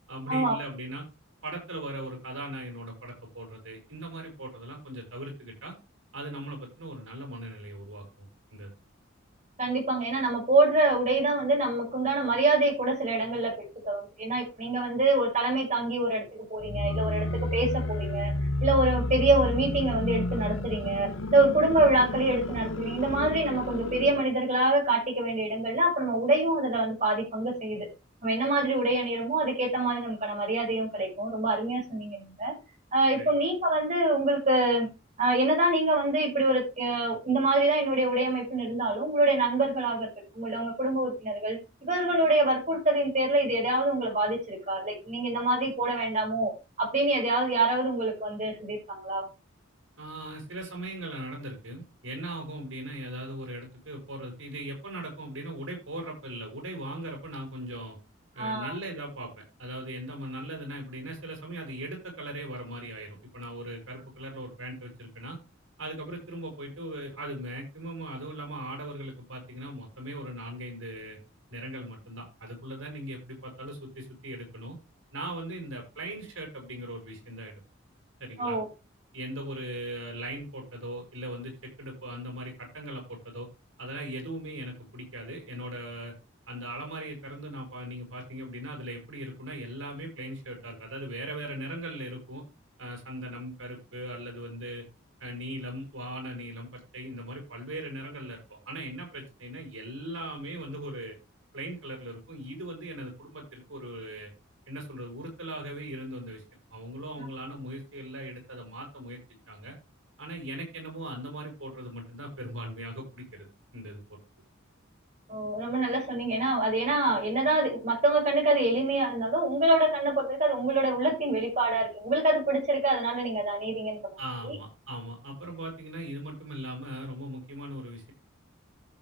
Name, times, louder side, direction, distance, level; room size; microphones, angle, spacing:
voice 1, 0.1-1.0 1.4-5.7 6.1-8.7 33.2-33.3 50.0-58.0 58.3-59.3 59.6-65.4 65.8-71.2 71.5-74.8 75.1-77.6 78.2-78.6 79.1-83.5 83.8-86.1 86.5-92.4 92.8-94.8 95.2-101.2 101.5-104.3 104.7-106.4 106.7-109.2 109.5-109.8 110.2-113.5 113.7-114.0 124.2-128.1, right 1 dB, 80° right, 7.1 m, -39 dB
voice 2, 9.6-18.3 18.6-27.9 28.2-32.5 32.9-34.9 35.2-40.1 40.3-46.5 46.8-49.3 58.4-58.7 78.4-78.6 115.3-124.2 124.4-124.5, right 2 dB, 40° right, 7.0 m, -26 dB
sound 1, 16.6-24.3, left 2 dB, 75° left, 1.1 m, -31 dB
14.0 x 7.8 x 3.4 m
head